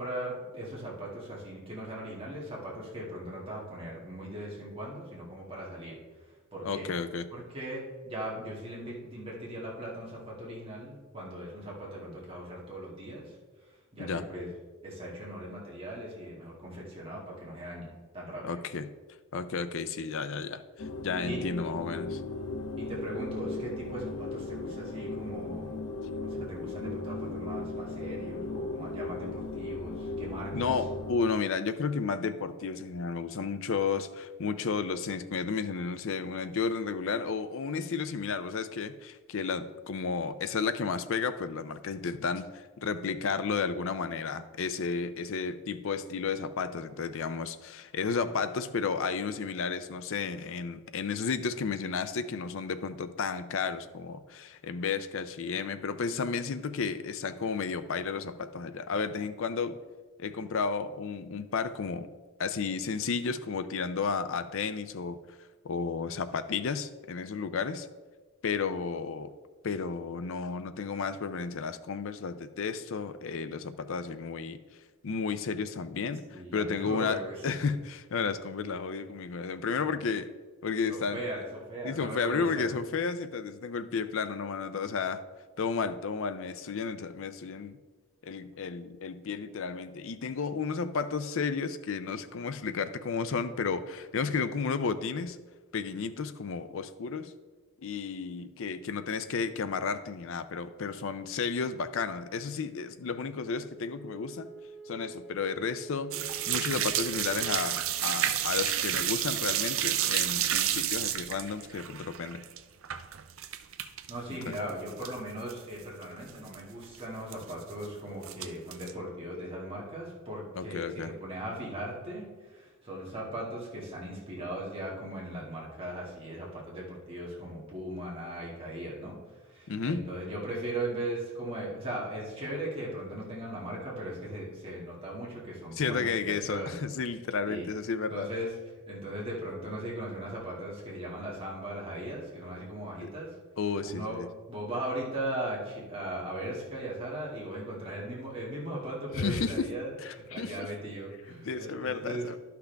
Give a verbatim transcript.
Ahora esos zapatos así que no sean originales, zapatos que de pronto no te vas a poner muy de vez en cuando, sino como para salir. ¿Por Ok, qué? ok. Porque ya yo sí le invi- invertiría la plata a un zapato original cuando es un zapato de pronto que va a usar todos los días, ya que Ya. pues está hecho de mejores materiales y mejor confeccionado para que no se dañe tan rápido. Ok. Ok, ok, sí, ya, ya, ya. Ya entiendo más Y, o menos. y te pregunto, ¿vos qué tipo de zapatos te gusta así como, o sea, te gustan de pronto zapatos más, más serios o más, ya más deportivos? ¿Qué marcas? No, uno, mira, yo creo que más deportivos en general. Me gustan muchos, muchos los tenis, como ya te mencioné, no sé, una Jordan regular o, o un estilo similar. Vos sabes que, que la, como esa es la que más pega, pues las marcas intentan replicarlo de alguna manera, ese, ese tipo de estilo de zapatos. Entonces, digamos, esos zapatos, pero hay unos similares, no sé, en, en esos sitios que mencionaste que no son de pronto tan caros como en Bershka, H y M, pero pues también siento que están como medio paila los zapatos allá. A ver, de vez en cuando he comprado un, un par como así sencillos, como tirando a, a tenis o, o zapatillas en esos lugares, pero, pero no, no tengo más preferencia. Las Converse las detesto, eh, los zapatos así muy, muy serios también, pero Sí, tengo una... duros. No, las Converse las odio con mi corazón. Primero porque, porque Son están... feas, son Sí, feas, no son me feas, primero porque son gustan. feas y tras de eso tengo el pie plano, no, mano, todo, o sea, todo mal, todo mal, me destruyen, el- me destruyen el, el, el pie literalmente. Y tengo unos zapatos serios que no sé cómo explicarte cómo son, pero digamos que son como unos botines pequeñitos, como oscuros, y que, que no tenés que, que amarrarte ni nada, pero, pero son serios, bacanos. Eso sí, es, los únicos serios que tengo que me gustan son eso, pero el resto, muchos zapatos similares a, a, a los que me gustan realmente en, en sitios así randoms que de repente. No, sí, mira, yo por lo menos eh, personalmente no me gustan los zapatos como que son deportivos de esas marcas, Ok, porque si te ok. pones a fijarte, son zapatos que están inspirados ya como en las marcas así de zapatos deportivos como Puma, Nike, Adidas, ¿no? Ujú. Entonces yo prefiero en vez como de, o sea, es chévere que de pronto no tengan la marca, pero es que se, se nota mucho que son como Siento de que, que eso, inspiración. sí, literalmente, eso Sí, sí es verdad. entonces, entonces de pronto no sé si conocen unas zapatas que se llaman las Samba, las Adidas, que son así como bajitas. Uh, sí, sí, sí. Uno, vos vas ahorita a, Chi- a, a Bershka y a Zara y vos encontrás el mismo, el mismo zapato, pero en Adidas, allá metido. Sí, eso es verdad. Entonces, Eso.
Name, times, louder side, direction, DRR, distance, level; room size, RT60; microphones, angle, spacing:
voice 1, 0.0-6.0 6.5-6.9 7.3-13.4 13.9-14.5 14.8-17.9 18.1-18.6 21.2-21.4 22.8-25.8 26.2-30.7 76.3-77.7 79.7-80.0 80.9-82.7 114.1-136.8 137.5-137.7 138.1-138.5 138.9-143.3 143.8-144.2 144.5-152.4, right 1 dB, 25° right, -5 dB, 2.1 m, -38 dB
voice 2, 6.6-7.3 14.0-14.3 18.4-18.9 19.3-22.2 30.5-59.8 60.2-62.1 62.4-65.2 65.6-67.9 68.4-69.3 69.6-74.6 75.0-80.3 80.6-81.2 81.8-85.2 85.6-87.8 88.2-95.4 95.7-97.3 97.8-104.5 104.9-112.4 114.5-114.6 120.6-121.1 129.7-130.1 135.8-138.3 143.0-143.1 143.6-144.3 149.1-149.7 150.0-150.7 151.5-152.4, left 5 dB, 60° left, 12 dB, 0.5 m, -32 dB
sound 1, 20.8-31.2, left 2 dB, 90° left, 0.8 m, -37 dB
Wind instrument woodwind instrument, 103.7-107.8, right 4 dB, 5° right, 0.5 m, -47 dB
sound 2, 106.1-114.1 114.4-115.2 115.5-115.6 116.0-116.1 116.3-116.5 117.3-117.8 118.2-118.9, right 11 dB, 60° right, 0.5 m, -30 dB
11.5 x 5.9 x 3.4 m, 1.4 s
head